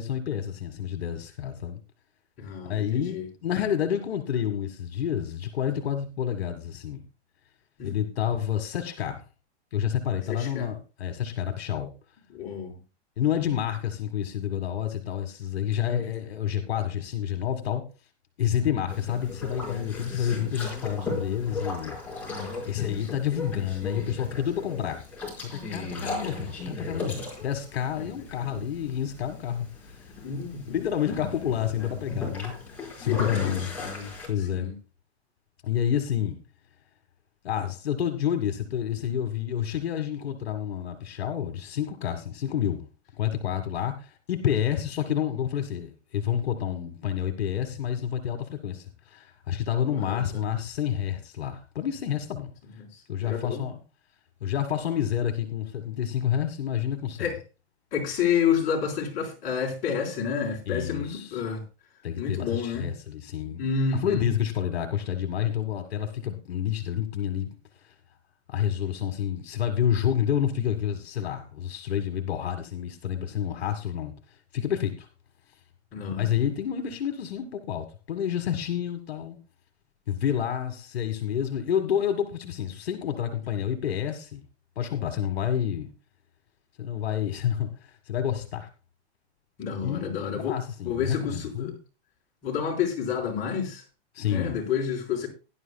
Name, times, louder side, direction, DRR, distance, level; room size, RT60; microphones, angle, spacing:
voice 1, 0.0-1.8 2.6-7.0 7.8-9.2 9.7-11.9 13.2-17.8 18.4-22.0 22.7-25.0 25.3-29.9 30.7-32.5 33.0-33.7 34.3-34.7 35.6-36.4 37.4-42.9 43.2-52.5 53.1-53.8 54.4-57.4 60.7-61.4 62.0-63.6 63.9-67.5 67.8-67.9 68.5-75.1 76.2-79.4 80.1-84.4 84.8-85.9 86.8-88.7 89.8-91.8 94.1-94.6, left 9 dB, 65° left, 6 dB, 1.8 m, -29 dB
voice 2, 2.4-3.3 7.8-8.0 10.3-10.7 12.3-12.8 15.9-16.0 18.6-18.7 20.1-20.5 28.0-28.1 28.4-28.6 30.2-30.8 33.0-33.6 34.5-34.7 49.9-50.4 52.8-53.7 57.2-57.3 57.9-61.6 62.2-62.9 63.6-64.3 75.9-76.3 89.6-91.7 92.4-93.8 94.2-95.3, left 7 dB, 25° left, -4 dB, 4.8 m, -30 dB
Boat Water vehicle, 18.9-34.3, left 3 dB, 5° left, 5.2 m, -37 dB
17.5 x 11.0 x 2.3 m, 0.32 s
hypercardioid pair, 165°, 34 cm